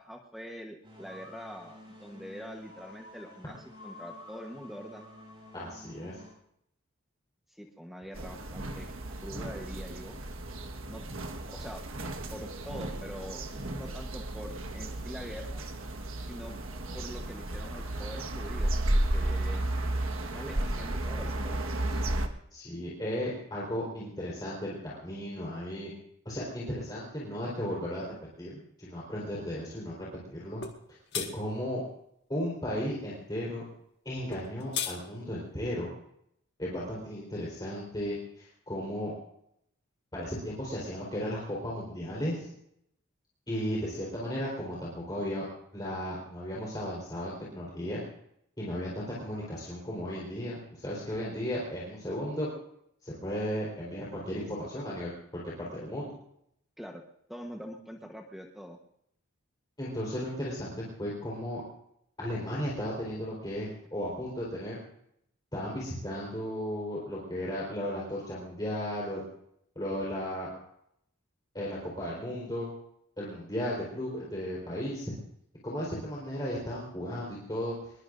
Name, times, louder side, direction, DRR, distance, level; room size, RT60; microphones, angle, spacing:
voice 1, 0.0-5.0 7.5-8.9 9.2-10.2 10.9-11.0 11.5-11.8 12.3-15.6 16.2-16.6 16.9-18.8 19.1-19.6 20.2-22.0 56.8-57.0 57.3-58.8, equal, ahead, 1 dB, 1.1 m, -44 dB
sound 1, 0.8-6.3, left 1 dB, 25° right, 7.0 m, -50 dB
voice 2, 5.5-6.2 22.5-25.9 26.2-30.6 31.3-31.8 32.3-33.6 34.0-35.9 36.6-39.1 40.1-42.5 43.5-45.5 45.7-48.0 48.6-52.5 53.0-56.1 59.8-61.6 62.2-64.8 65.5-69.2 69.8-70.5 71.5-72.7 73.2-75.2 75.6-77.8, equal, 20° left, -6 dB, 4.0 m, -35 dB
sound 2, 8.1-22.3, right 1 dB, 70° right, 1.4 m, -33 dB
sound 3, 30.6-30.8 31.1-31.3 34.3-35.0, left 8 dB, 50° left, 1.7 m, -33 dB
24.0 x 21.5 x 2.6 m, 0.75 s
head